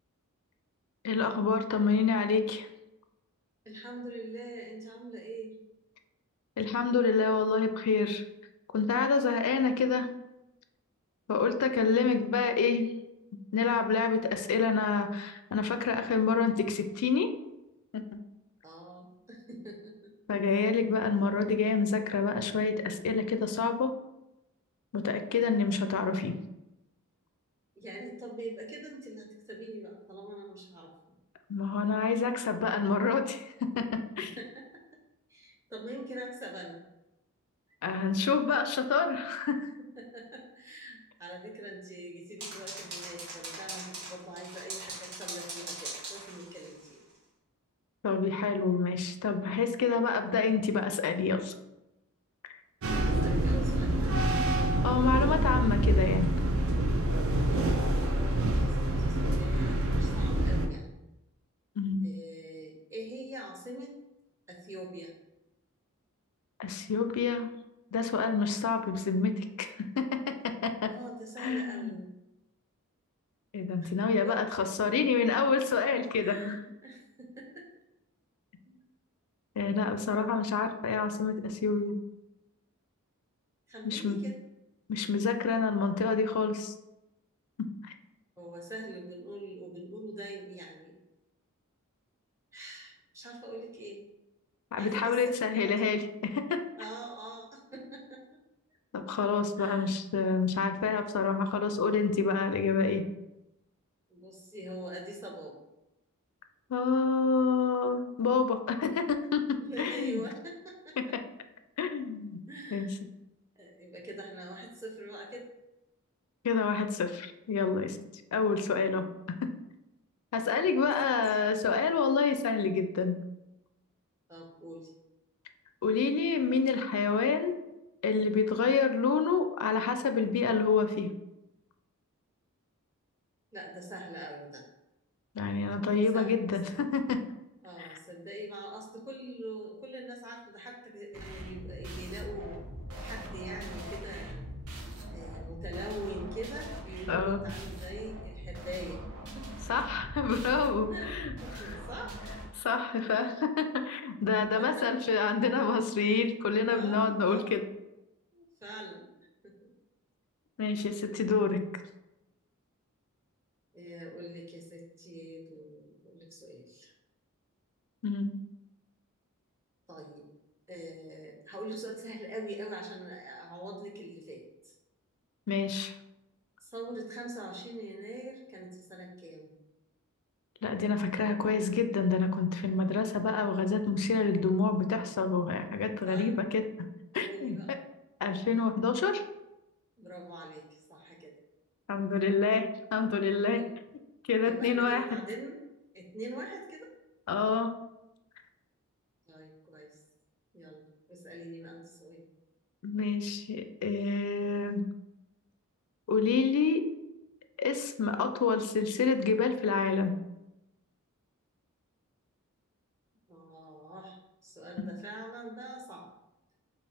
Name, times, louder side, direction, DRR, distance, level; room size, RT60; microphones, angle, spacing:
voice 1, 1.0-2.7 6.6-8.2 8.7-10.1 11.3-12.9 13.5-17.3 17.9-18.0 20.3-23.9 24.9-26.3 31.5-34.3 37.8-39.7 48.0-51.5 54.8-56.3 61.8-62.1 66.6-67.5 67.9-69.7 70.0-70.9 71.4-71.9 73.5-76.6 79.6-82.0 83.8-84.2 84.9-86.7 94.7-96.6 98.9-103.0 106.7-110.2 111.0-111.2 111.8-112.4 112.7-112.9 116.4-118.0 118.3-119.1 119.4-119.5 120.3-123.1 125.8-127.6 128.0-131.1 135.4-137.2 137.8-137.9 147.1-147.4 149.7-151.3 151.6-151.7 152.6-157.6 160.6-161.6 168.0-168.4 175.5-175.9 180.6-186.6 187.1-187.6 188.2-189.2 191.9-193.6 194.3-195.2 197.3-197.7 202.8-204.8 206.1-206.8 207.6-210.2, left 5 dB, 85° left, 9 dB, 0.4 m, -28 dB
voice 2, 3.7-5.6 11.8-12.2 18.6-20.1 27.8-31.1 34.2-34.7 35.3-36.8 38.5-38.6 40.0-47.0 53.1-54.3 57.5-61.0 62.0-64.0 64.5-65.1 70.9-72.1 73.8-73.9 74.2-74.4 76.2-77.6 78.6-78.8 83.7-84.4 88.4-90.9 92.5-94.0 94.8-95.7 96.8-98.4 99.6-99.9 104.1-105.6 109.6-111.2 112.5-112.9 113.6-115.5 120.5-120.9 121.3-121.4 124.3-124.9 133.5-134.6 136.1-136.5 137.6-142.6 143.0-144.5 145.1-149.5 149.8-149.9 150.9-151.1 151.4-152.2 153.0-153.5 154.4-154.9 156.0-156.2 156.7-157.5 158.3-159.2 159.4-159.7 163.7-166.9 169.9-170.3 170.7-174.7 176.6-179.5 186.0-186.4 187.2-187.7 190.0-191.3 193.6-193.7 194.4-195.6 195.9-196.9 199.3-199.9 200.5-202.2 213.3-216.1, right 1 dB, 15° right, -1 dB, 0.7 m, -44 dB
sound 1, 42.4-46.9, right 2 dB, 45° right, 1.5 m, -41 dB
sound 2, 52.8-60.7, right 1 dB, 65° right, 0.5 m, -27 dB
sound 3, 141.1-152.4, equal, 85° right, 0.8 m, -42 dB
5.4 x 2.4 x 3.4 m, 0.92 s
head